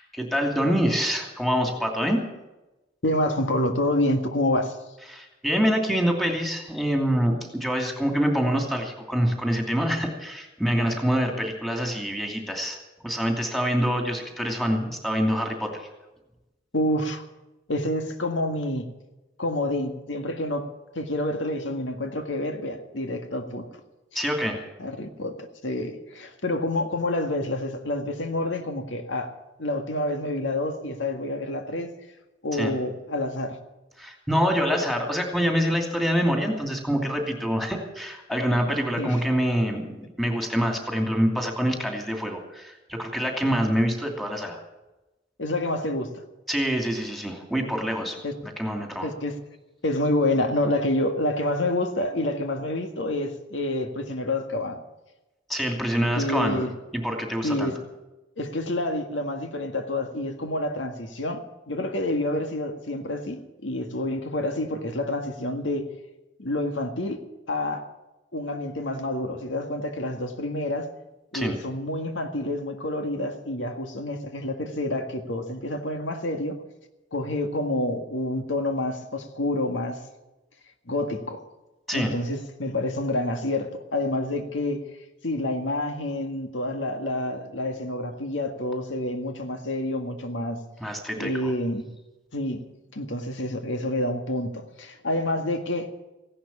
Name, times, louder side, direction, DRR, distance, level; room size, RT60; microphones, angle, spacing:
voice 1, 0.0-2.2 5.1-12.8 13.0-15.9 24.1-24.6 32.5-32.7 34.0-44.6 46.5-48.2 48.6-49.1 55.5-56.6 56.9-57.7 71.3-71.6 81.9-82.1 90.8-91.5, equal, ahead, 2 dB, 2.7 m, -25 dB
voice 2, 3.0-4.8 16.7-17.2 17.7-18.9 19.4-23.7 24.8-31.9 32.4-33.6 39.0-39.2 45.4-46.1 48.2-48.3 49.0-49.4 49.8-54.8 56.2-56.7 57.4-57.8 58.4-65.9 66.4-67.2 67.5-67.9 68.3-70.9 71.3-76.6 77.1-80.0 80.9-81.4 81.9-84.8 85.2-90.6 91.2-91.8 92.3-92.6 92.9-95.9, left 1 dB, 85° left, 6 dB, 1.9 m, -28 dB
16.0 x 11.5 x 7.1 m, 1.0 s
head